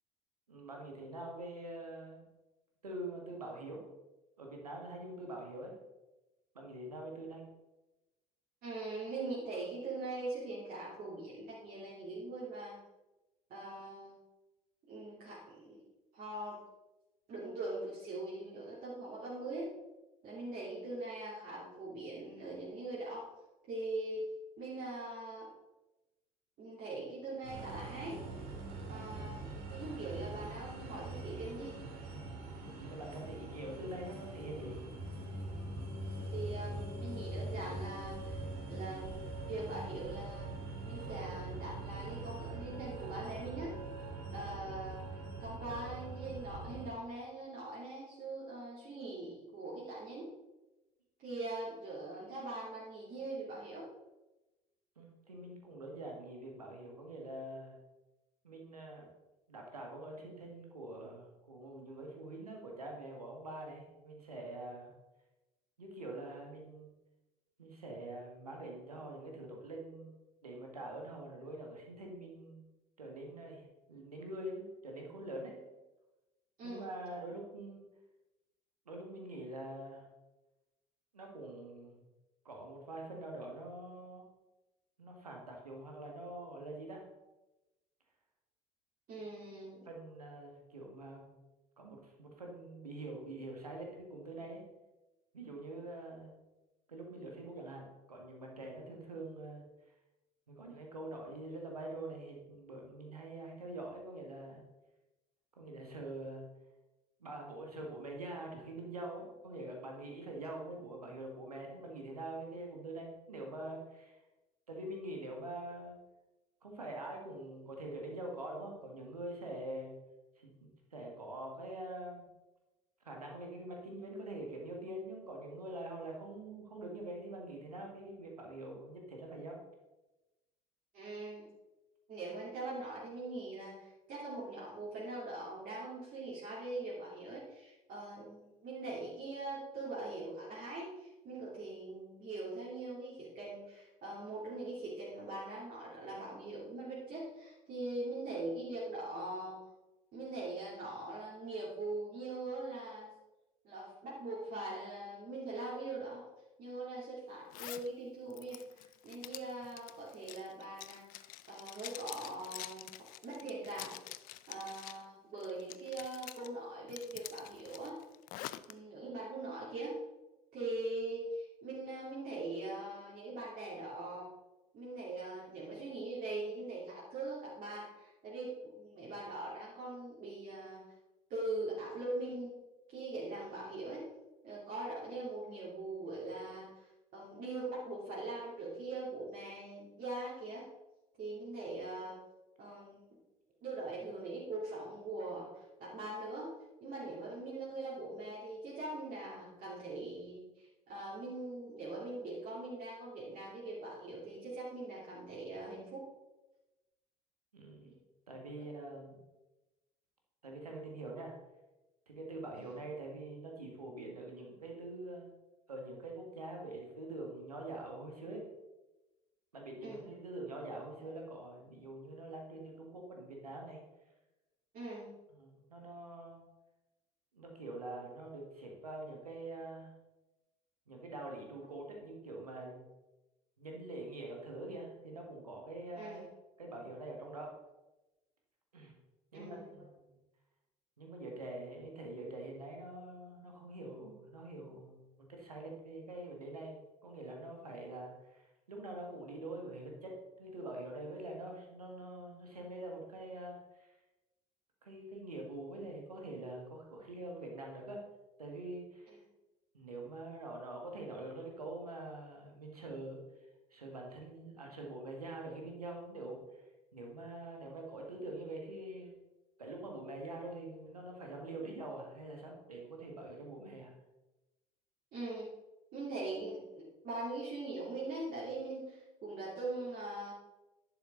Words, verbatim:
Bạn nghĩ thế nào về ờ, từ mà từ báo hiếu? Ở Việt Nam hay dùng từ báo hiếu ấy. Bạn nghĩ thế nào về từ này? Ừ, mình nghĩ thấy cái từ này xuất hiện khá phổ biến, đặc biệt là những cái người mà uh, khá, họ đứng tuổi một chút xíu, ví dụ ở tầm khoảng ba mươi ấy. Là mình thấy cái từ này là khá phổ biến ở những người đó. Thì mình uh, mình thấy cái từ này khá là hay. Uh, không biết là bạn đã hỏi cái gì bên gì. Thì bạn cảm thấy ý nghĩa của từ này nó thể hiện gì? Thì uh, mình nghĩ đơn giản là là việc bảo hiểm là mình sẽ đáp lại cái công ơn nhân tình của ba mẹ mình á. Ờ, thông qua hành nó hành động này, lời nói này, sự ờ, suy nghĩ của cái cá nhân. Thì uh, theo bạn bạn nghĩ gì về việc bảo hiểm? Ừ, thì mình cũng đơn giản nghĩ việc báo hiếu có nghĩa là mình ờ, đáp trả công ơn sinh thành của của những người phụ huynh đó, của cha mẹ, của ông bà này. Mình sẽ ờ, như kiểu là mình mình sẽ mang đến cho họ những cái thứ tốt lên để mà trả ơn họ, nuôi nấng sinh thành mình trở nên ờ, nên người, trở nên khôn lớn đấy. Nhưng Ừ. mà đôi lúc đôi lúc mình nghĩ là nó cũng có một vài phần nào đó nó nó phản tác dụng, hoặc là nó gọi là gì đó, Ừ. phần à, kiểu mà có một một phần bị hiểu bị hiểu sai lên cái cụm từ này ấy. Ví dụ như à, cái lúc mình lướt Facebook chẳng hạn, có những bạn trẻ nó thường thường à, có những cái câu nói rất là viral này, bởi mình hay hay theo dõi, có nghĩa là có nghĩa là sợ bà bố sợ bố mẹ già trước khi mình giàu ấy. Có nghĩa là bạn nghĩ phải giàu với bố, bạn hiểu là bố mẹ, bạn nghĩ thế nào về cái cụm từ này? Nếu mà tại vì mình nghĩ nếu mà không phải ai cũng có thể trở nên giàu có, đúng không? Có những người sẽ sẽ có cái ờ, khả năng về cái mặt kinh doanh, có thể kiếm nhiều tiền, nhưng có những người là họ lại không không được như vậy. Thì bạn nghĩ thế nào về cái việc bảo hiểm nhất thiết là phải giàu? Ừ. Nếu mà theo anh nói thì mình nghĩ là chắc là một nhóm bộ phận nào đó đang suy nghĩ sai về việc bảo hiểm ấy. Ờ, mình thấy cái uh, từ bảo hiểm khá là hay, mình có thể hiểu theo nhiều cái khía cạnh. Ờ, một trong những cái khía cạnh mà bạn đang nói đó là bảo hiểm mất vật chất. Thì mình thấy cái việc đó, mình thấy là nó là nghĩa vụ nhiều hơn là là bắt buộc phải là mình phải làm cái điều đó, nhiều hơn là xuất phát từ cái tình thương của mình. Nên như uh, có thể là bạn ờ, hơi có mất thiện cảm ờ, bởi những cái ờ, câu nói về việc báo hiếu á. Ừ, những cái bạn cũng nói kia. Thì mình ờ, mình thấy ờ, những cái bạn trẻ đó, mình thấy ờ, nếu mà suy nghĩ như vậy thì mình thấy khá thương các bạn. Tại vì mấy bạn đó đã còn bị ờ, từ áp lực mình khi cái nàng báo hiếu ấy. Ờ, coi đó như là một nghĩa vụ, gọi là ờ, điều bắt buộc phải làm trước khi ờ, bố mẹ già kia. Thì mình thấy ờ, ờ, điều đó ảnh hưởng đến cuộc sống của các bạn nữa. Nhưng mà nếu mà mình là người làm bố mẹ thì chưa chắc mình đã cảm thấy ờ, mình, nếu mà mình biết con mình đang còn biết làm cái việc bảo hiểm thì chưa chắc mình đã cảm thấy ờ, hạnh phúc. Ừ. tại vì ờ, tại vì theo mình tìm hiểu nha, thì cái từ bảo hiểm này, tại vì nó chỉ phổ biến ở những cái tư ở những cái quốc gia về tư tưởng nho giáo hồi xưa ấy. Bạn biết những cái Ừ. tư tưởng nho giáo hồi xưa là có, ví dụ như nó lan truyền từ Trung Quốc đến Việt Nam này. Ừ. Ừ, nó nó nó kiểu là nó được xếp vào những cái ờ, những cái đạo lý trụ cột ấy, như kiểu mà nhân lễ nghĩa các thứ kìa, thì nó cũng có cái ờ, Ừ. cái bảo hiểm này ở trong đó. nhưng mà Ừ. nhưng mà giới trẻ, mình thấy giới trẻ hiện nay nó nó không hiểu nó hiểu một cách sai lệch về cái vấn đề này. Có nghĩa là nó phải là lúc nào nó cũng đi đôi với vật chất, cái từ bảo hiểm này, với lại nó nó nó, nó xem đây là một cái ờ, cái cái nghĩa vụ, với lại có thể là có có khi là việc nặng nữa cơ. Tại vì nếu mà nó nó có thể nói được là cái câu mà mình sợ sợ bản thân, à, sợ bố mẹ già rồi khi mình giàu. Nếu nếu mà nếu mà có tư tưởng như vậy thì cái lúc mà bố mẹ già rồi thì nó nó phải làm liều để giàu, à hay là sao, để có thể bảo vệ cho bố mẹ à? Ừ. Mình thấy bạn cái suy nghĩ của mình đấy, tại vì mình cũng đã từng uh,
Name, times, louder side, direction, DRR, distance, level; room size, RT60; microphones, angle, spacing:
voice 1, 0.5-2.2 2.8-3.8 4.4-5.7 6.6-7.4 32.5-34.8 55.0-57.8 58.4-59.1 59.5-64.9 65.8-66.9 67.6-72.7 73.0-75.6 76.6-77.8 78.9-80.1 81.1-82.1 82.5-84.3 85.0-87.0 89.9-91.4 91.8-94.6 95.3-96.4 96.9-99.6 100.5-104.6 105.6-106.5 107.2-114.2 114.7-116.0 116.6-119.9 120.4-122.3 123.0-129.6 207.5-207.9 208.3-209.2 210.4-211.3 212.1-215.3 215.7-218.5 219.5-223.8 225.3-226.4 227.3-229.9 230.9-232.8 233.6-236.2 236.6-237.5 238.7-238.9 239.3-240.2 241.0-254.0 254.8-258.0 258.4-259.2 259.7-263.2 263.7-266.6 266.9-269.1 269.6-273.9, right 2 dB, 85° right, 1 dB, 1.8 m, -45 dB
voice 2, 8.6-12.8 13.5-14.2 14.9-15.8 16.1-16.6 17.3-19.7 20.2-23.3 23.7-24.2 24.6-25.5 26.6-28.2 28.9-31.8 36.3-38.4 38.7-39.2 39.5-40.5 40.8-43.8 44.3-45.0 45.4-50.3 51.2-53.9 76.6-77.2 89.1-89.9 130.9-131.5 132.1-149.6 150.1-153.1 153.6-156.2 156.6-162.9 163.2-164.0 164.5-168.0 168.7-170.0 170.5-174.3 174.7-180.8 181.3-182.6 182.9-184.0 184.4-190.6 191.2-192.2 192.6-193.0 193.6-196.5 196.8-206.0 207.8-207.9 212.5-212.7 219.8-220.0 224.7-225.1 235.9-236.2 239.3-239.8 259.1-259.2 275.1-275.4 275.9-280.3, right 2 dB, 45° right, -7 dB, 3.2 m, -42 dB
sound 1, 27.4-46.9, right 2 dB, 65° right, 2.0 m, -43 dB
Zipper (clothing), 157.5-157.9 158.3-165.0 165.4-166.5 166.9-168.7, left 15 dB, 50° left, 0.5 m, -47 dB
11.0 x 6.9 x 4.0 m, 1.0 s
figure-of-eight pair, 60°, 19 cm